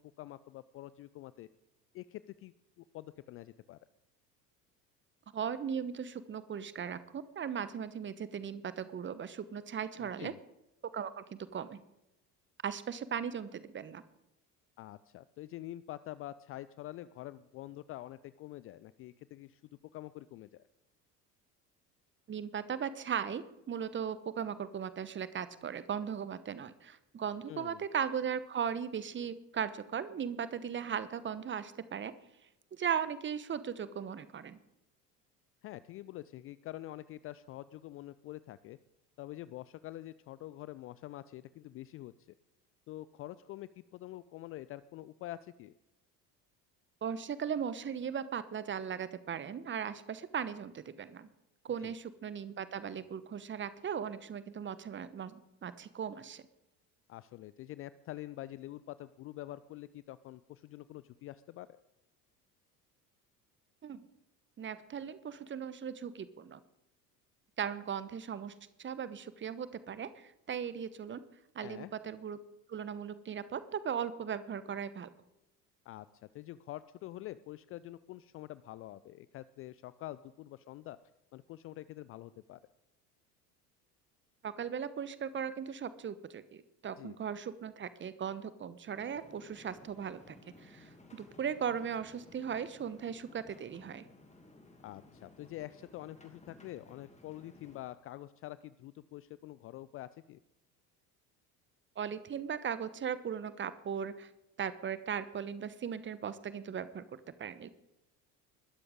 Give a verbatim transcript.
পোকামাকড় বা পরজীবী কমাতে এক্ষেত্রে কি পদক্ষেপটা নেওয়া যেতে পারে? ঘর নিয়মিত শুকনো পরিষ্কার রাখুন আর মাঝে মাঝে মেঝেতে নিম পাতা গুঁড়ো বা শুকনো ছাই জি। ছড়ালে পোকামাকড় কিন্তু কমে। আশপাশে পানি জমতে দিবেন না। আচ্ছা। তো এই যে নিম পাতা বা ছাই ছড়ালে ঘরের গন্ধটা অনেকটাই কমে যায় নাকি এক্ষেত্রে কি শুধু পোকামাকড়ই কমে যায়? নিম পাতা বা ছাই মূলত পোকামাকড় কমাতে আসলে কাজ করে, গন্ধ কমাতে নয়। গন্ধ হুম। কমাতে কাগজ আর খড়ই বেশি কার্যকর। নিম পাতা দিলে হালকা গন্ধ আসতে পারে, যা অনেকেই সহ্যযোগ্য মনে করেন। হ্যাঁ, ঠিকই বলেছে। এই কারণে অনেকে এটা সহজযোগ্য মনে করে থাকে। তবে যে বর্ষাকালে যে ছোট ঘরে মশা, মাছি এটা কিন্তু বেশি হচ্ছে। তো খরচ কমে কীটপতঙ্গ কমানোর এটার কোনো উপায় আছে কি? বর্ষাকালে মশারি বা পাতলা জাল লাগাতে পারেন আর আশপাশে পানি জমতে দিবেন না। জি। কোণে শুকনো নিম পাতা বা লেবুর খোসা রাখলেও অনেক সময় কিন্তু মশা মা- ম- মাছি কম আসে। আসলে তো এই যে ন্যাপথালিন বা এই যে লেবুর পাতার গুঁড়ো ব্যবহার করলে কি তখন পশুর জন্য কোনো ঝুঁকি আসতে পারে? হুম ন্যাপথালিন পশুর জন্য আসলে ঝুঁকিপূর্ণ, কারণ গন্ধে সমস্যা বা বিষক্রিয়া হতে পারে। তাই এড়িয়ে চলুন। আর লেবু হ্যাঁ। পাতার গুঁড়ো তুলনামূলক নিরাপদ, তবে অল্প ব্যবহার করাই ভালো। আচ্ছা। তো এই যে ঘর ছোট হলে পরিষ্কারের জন্য কোন সময়টা ভালো হবে? এক্ষেত্রে সকাল, দুপুর বা সন্ধ্যা মানে কোন সময়টা এক্ষেত্রে ভালো হতে পারে? সকালবেলা পরিষ্কার করা কিন্তু সবচেয়ে উপযোগী। জি। তখন ঘর শুকনো থাকে, গন্ধ কম ছড়ায় আর পশুর স্বাস্থ্য ভালো থাকে। দুপুরে গরমে অস্বস্তি হয়, সন্ধ্যায় শুকাতে দেরি হয়। আচ্ছা। তো এই যে একসাথে অনেক পশু থাকলে অনেক পলিথিন বা কাগজ ছাড়া কি দ্রুত পরিষ্কার কোনো ঘরোয়া উপায় আছে কি? পলিথিন বা কাগজ ছাড়া পুরোনো কাপড়, তারপরে টারপলিন বা সিমেন্টের বস্তা কিন্তু ব্যবহার করতে পারেন।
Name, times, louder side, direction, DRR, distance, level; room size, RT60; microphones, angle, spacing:
voice 1, 0.0-1.5 1.9-3.8 10.0-10.4 14.8-19.6 19.9-20.7 27.5-27.8 35.6-38.8 39.2-42.3 42.9-45.7 51.8-51.9 57.1-61.7 71.6-71.9 75.9-76.1 76.3-81.0 81.3-82.6 87.0-87.2 94.8-100.4, left 15 dB, 30° left, 16 dB, 0.4 m, -46 dB
voice 2, 5.3-10.3 10.9-11.8 12.6-14.0 22.3-32.1 32.7-34.6 47.0-51.3 51.6-56.4 63.8-64.0 64.6-66.6 67.6-68.5 68.8-71.2 71.5-72.4 72.7-75.1 84.4-90.3 90.6-94.0 102.0-104.3 104.6-107.7, right 7 dB, 25° right, 15 dB, 1.0 m, -38 dB
sound 1, 89.0-97.8, left 2 dB, 15° left, 2.7 m, -58 dB
21.0 x 13.0 x 3.7 m, 0.90 s
figure-of-eight pair, 65°, 47 cm